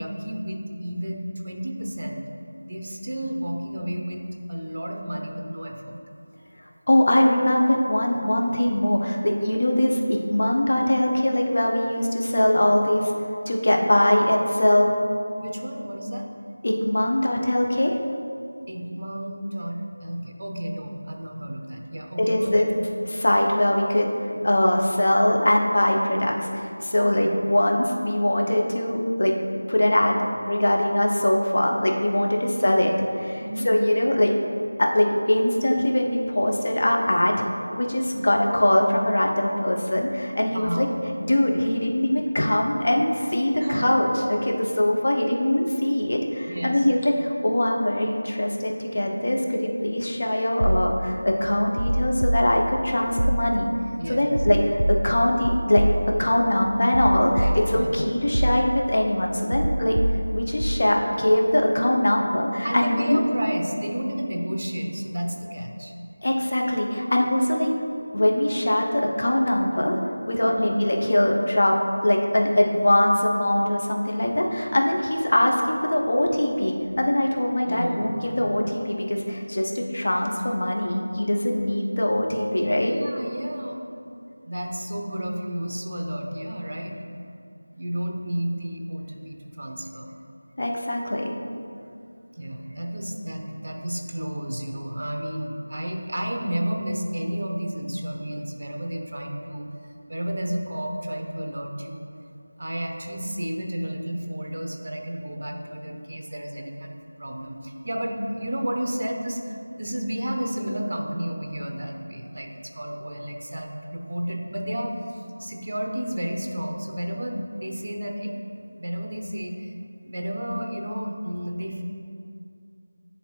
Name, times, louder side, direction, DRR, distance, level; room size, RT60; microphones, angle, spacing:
voice 1, 0.0-2.2 2.6-4.2 4.5-6.0 15.4-16.3 18.7-22.6 27.0-27.3 32.4-32.5 33.4-33.7 38.1-38.2 40.5-40.9 43.6-43.9 46.5-46.9 54.0-54.4 57.7-57.9 62.6-65.9 70.4-70.7 77.7-78.3 82.8-83.9 84.4-87.0 87.7-90.1 92.4-102.1 102.6-118.3 118.8-119.7 120.0-121.8, equal, 45° right, 2 dB, 0.7 m, -31 dB
voice 2, 6.9-13.1 13.5-14.9 16.6-17.9 22.3-22.7 23.1-24.1 24.4-29.3 29.7-30.2 30.5-32.4 32.6-34.3 34.8-37.5 37.8-40.9 41.3-53.7 54.1-55.9 56.2-60.0 60.3-63.2 66.2-67.7 68.1-70.0 70.3-71.8 72.0-82.9 90.6-91.3, left 1 dB, 50° left, 0 dB, 0.7 m, -22 dB
sound 1, 50.6-51.2 51.8-52.8 53.2-53.8 54.3-56.4 56.9-58.0 58.3-59.0 59.5-60.9, right 1 dB, 80° right, 0.3 m, -26 dB
10.0 x 3.4 x 3.1 m, 2.5 s
figure-of-eight pair, 175°, 0 cm